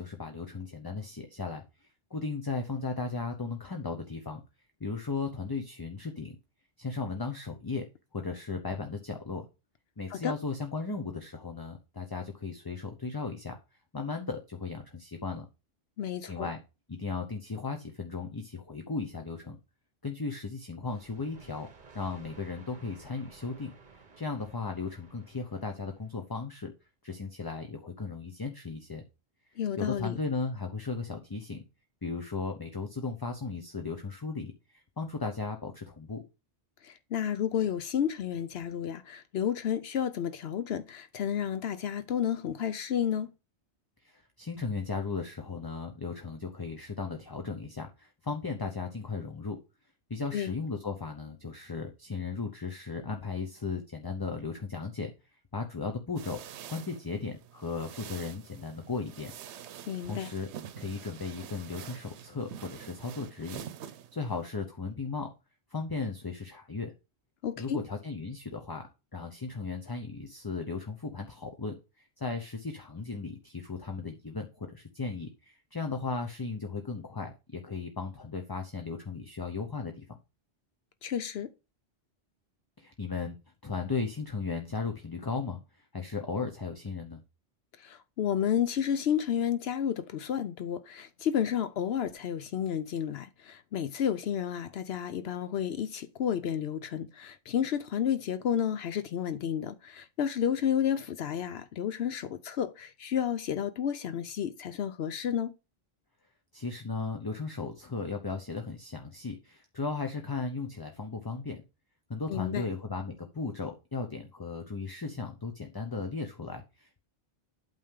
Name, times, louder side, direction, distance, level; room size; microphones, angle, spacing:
voice 1, 0.0-4.4 4.8-6.4 6.8-7.8 8.1-9.5 10.0-13.6 13.9-15.5 16.3-16.6 16.9-19.6 20.0-21.7 21.9-23.7 24.2-26.7 27.0-29.0 29.8-31.6 32.0-36.2 44.0-49.6 50.1-55.1 55.5-56.4 56.7-59.3 59.8-60.5 60.8-65.3 65.7-66.9 67.6-80.0 82.8-83.4 83.6-87.2 106.5-111.6 112.1-117.0, left 4 dB, 25° left, 0.7 m, -36 dB
voice 2, 16.0-16.5 29.6-30.2 36.8-43.3 50.3-50.5 59.9-60.3 67.4-67.8 81.0-81.5 87.8-105.5 112.3-112.7, left 9 dB, 70° left, 0.8 m, -31 dB
sound 1, 20.8-26.4, right 4 dB, 45° right, 1.3 m, -56 dB
sound 2, 56.2-64.5, right 9 dB, 90° right, 0.9 m, -46 dB
8.6 x 5.3 x 3.7 m
omnidirectional pair, 1.1 m